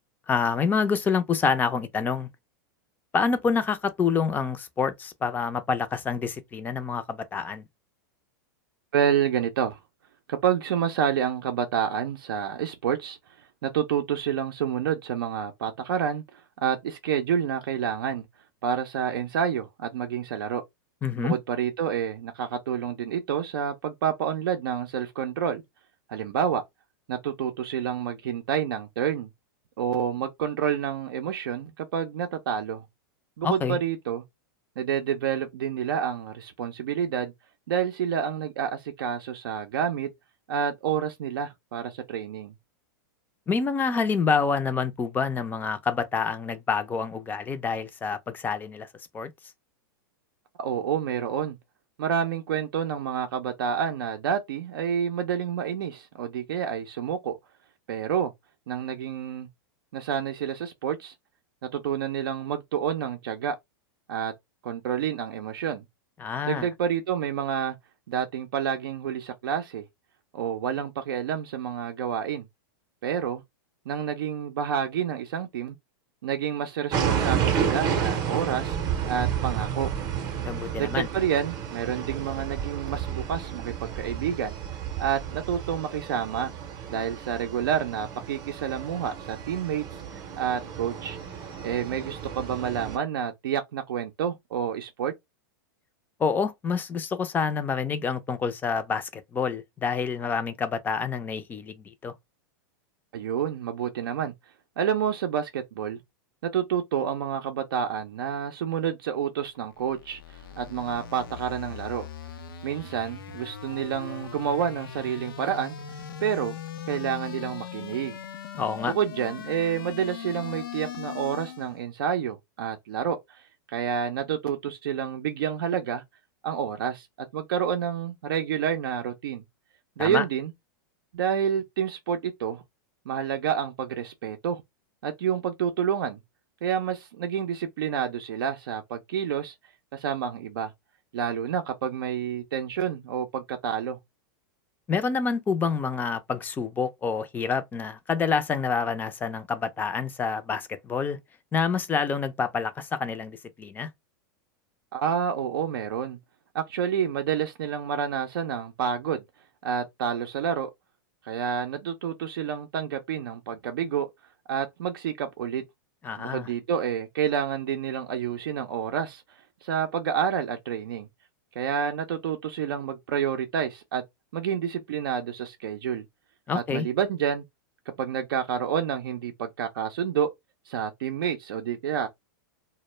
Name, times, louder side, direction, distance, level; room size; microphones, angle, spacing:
voice 1, 0.3-2.3 3.1-7.6 21.0-21.3 33.4-33.8 43.5-48.9 49.1-49.3 66.2-66.7 80.4-81.1 96.2-101.7 102.0-102.1 118.6-118.9 130.0-130.2 144.9-151.2 151.5-153.9 166.0-166.5 176.5-176.9, left 5 dB, 15° left, 0.4 m, -27 dB
voice 2, 8.9-9.8 10.3-13.2 13.6-18.2 18.6-20.6 21.2-25.6 26.1-26.6 27.1-29.3 29.8-32.8 33.4-34.2 34.8-37.3 37.7-40.1 40.5-42.5 50.6-51.6 52.0-57.4 57.9-58.3 58.7-59.5 59.9-61.1 61.7-63.6 64.1-64.3 64.6-65.8 66.4-67.7 68.1-69.8 70.3-72.5 73.0-73.4 73.9-75.8 76.2-78.8 79.1-79.9 80.8-84.5 85.0-86.5 86.9-91.2 91.6-95.1 103.1-104.3 104.8-106.0 106.4-112.1 112.6-115.7 116.2-116.6 116.9-118.2 118.8-126.0 126.4-127.1 127.3-129.4 130.0-130.5 131.1-132.6 133.1-134.6 135.0-136.2 136.6-139.6 139.9-140.7 141.1-144.0 154.9-156.2 156.5-159.2 159.6-160.7 161.2-164.1 164.5-165.6 166.2-169.2 169.6-171.1 171.6-174.0 174.3-176.0 176.5-177.4 178.0-180.3 180.7-182.1, right 8 dB, 80° right, 0.4 m, -28 dB
sound 1, 76.9-93.0, right 8 dB, 35° right, 0.6 m, -31 dB
sound 2, 109.6-121.8, left 8 dB, 85° left, 0.5 m, -40 dB
2.1 x 2.0 x 3.0 m
hypercardioid pair, 125°, 12 cm